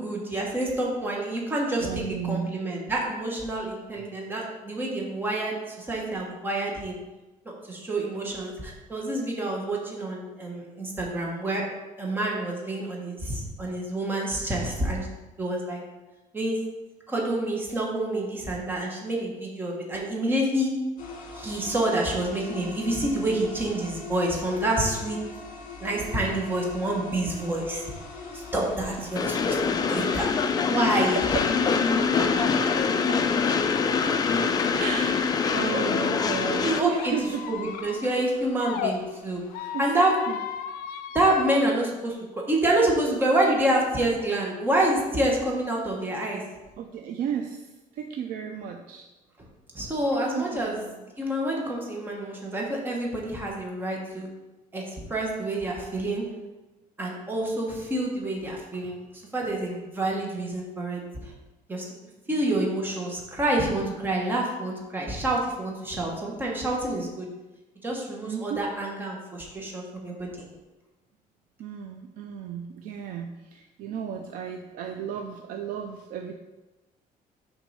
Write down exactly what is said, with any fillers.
good, you're saying stop whining. You can't just take a compliment. That emotional intelligence, that the way they've wired society have wired him not to show emotions. There was this video I was watching on um, Instagram where a man was laying on his on his woman's chest and it was like, please cuddle me, snuggle me, this and that, and she made a video of it and immediately he saw that she was making it. If you see the way he changed his voice from that sweet, nice tiny voice to one bass voice. Stop that. You're not supposed to do that. Why? It's okay to show weakness. You're a human being too. And that that men are not supposed to cry. If they're not supposed to cry, why do they have tears gland? Why is tears coming out of their eyes? Okay, yes. Thank you very much. So as much as human, when it comes to human emotions, I feel everybody has a right to express the way they are feeling and also feel the way they are feeling. So far there's a valid reason for it. Just feel your emotions. Cry if you want to cry, laugh if you want to cry, shout if you want to shout. Sometimes shouting is good. It just removes all that anger and frustration from your body. Mm, mm, yeah. You know what? I I love I love every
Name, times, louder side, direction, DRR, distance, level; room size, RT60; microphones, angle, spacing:
voice 1, 0.0-7.0 7.6-11.6 12.0-15.1 15.4-15.8 16.3-16.6 17.1-20.8 21.3-25.2 25.8-27.8 28.3-30.3 30.6-31.2 36.6-37.1 37.5-39.4 39.8-40.2 41.1-46.4 49.7-50.8 51.2-54.3 54.7-56.2 57.0-59.0 59.3-61.0 61.7-61.9 62.3-67.3 67.8-70.5, right 1 dB, 15° right, -1 dB, 1.0 m, -27 dB
voice 2, 1.8-2.5 29.0-29.2 29.9-30.7 31.3-31.4 31.8-33.2 33.7-33.8 34.7-37.4 39.7-40.4 46.8-49.1 50.3-51.0 62.4-62.5 68.3-68.6 71.6-76.3, right 7 dB, 70° right, 4 dB, 0.5 m, -34 dB
sound 1, 21.0-39.6, left 3 dB, 60° left, 1.5 m, -42 dB
Train, 29.2-36.8, left 5 dB, 25° left, 0.4 m, -24 dB
Squeak, 36.9-38.9 39.5-41.6, left 10 dB, 80° left, 0.5 m, -35 dB
6.1 x 3.7 x 5.4 m, 1.1 s
cardioid pair, 175°, 15 cm